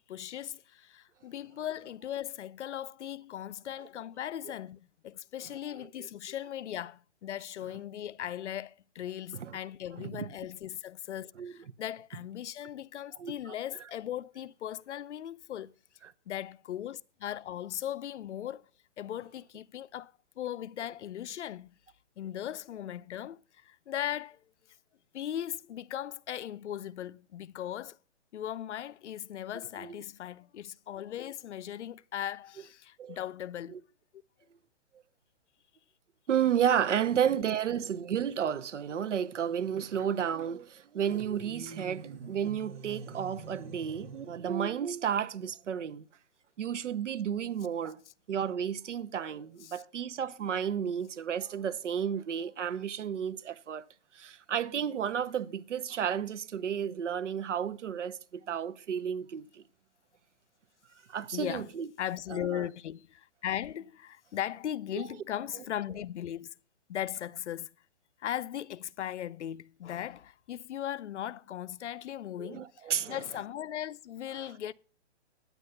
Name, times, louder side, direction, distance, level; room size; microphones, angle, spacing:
voice 1, 0.0-15.7 16.3-18.7 19.0-21.8 22.2-24.4 25.1-28.0 28.3-33.8 49.6-49.8 61.3-61.7 62.0-66.5 66.9-67.7 68.2-74.7, left 11 dB, 75° left, 0.6 m, -38 dB
voice 2, 13.2-13.5 29.8-30.0 33.0-33.2 36.3-46.0 46.6-48.0 48.3-53.8 54.1-58.2 58.5-59.6 61.1-61.9 62.3-62.6 64.9-65.1 72.4-73.2, right 8 dB, 85° right, 0.9 m, -32 dB
sound 1, 41.1-44.6, right 4 dB, 55° right, 1.5 m, -45 dB
9.8 x 8.1 x 5.6 m
hypercardioid pair, 155°, 35 cm